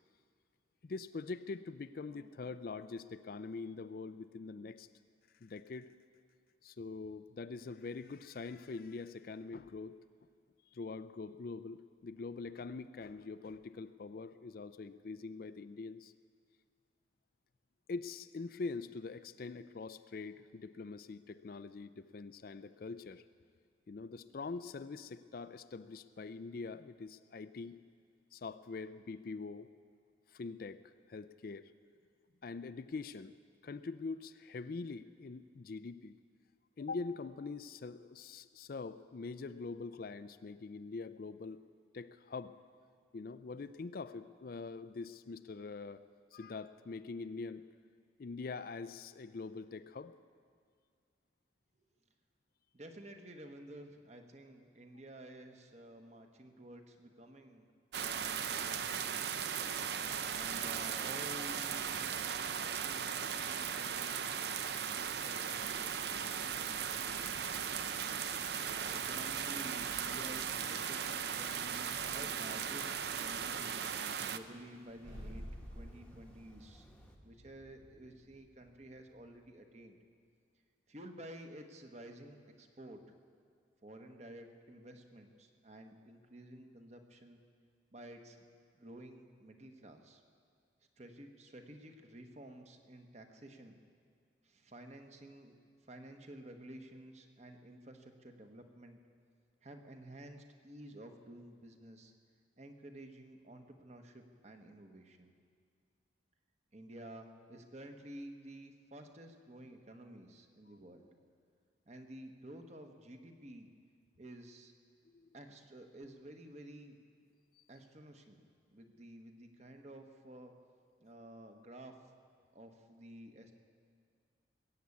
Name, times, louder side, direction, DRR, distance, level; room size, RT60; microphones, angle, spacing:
voice 1, 0.8-4.9 5.4-5.9 6.6-10.0 10.7-16.1 17.9-23.2 23.9-27.8 28.3-29.7 30.3-31.7 32.4-33.4 33.6-36.1 36.8-41.6 41.9-42.6 43.1-46.0 46.3-47.7 48.2-50.1 115.1-115.3 117.6-117.7, left 4 dB, 50° left, 12 dB, 0.4 m, -44 dB
voice 2, 52.7-57.7 57.9-59.7 60.3-62.1 62.5-67.8 68.5-73.8 74.3-75.4 75.7-76.9 77.2-80.0 80.9-83.2 83.8-87.4 87.9-90.2 91.0-93.8 94.4-99.0 99.6-102.1 102.6-105.3 106.7-111.1 111.9-113.7 114.2-114.7 115.3-116.9 117.7-118.4 118.7-120.5 121.0-122.1 122.5-123.5, right 1 dB, 35° right, 5 dB, 1.2 m, -52 dB
sound 1, 57.9-74.4, right 7 dB, 55° right, 0.5 m, -37 dB
sound 2, 59.7-77.2, left 1 dB, 5° left, 1.0 m, -62 dB
sound 3, 74.9-79.2, equal, 90° right, 5.8 m, -51 dB
20.5 x 8.4 x 8.4 m, 2.1 s
head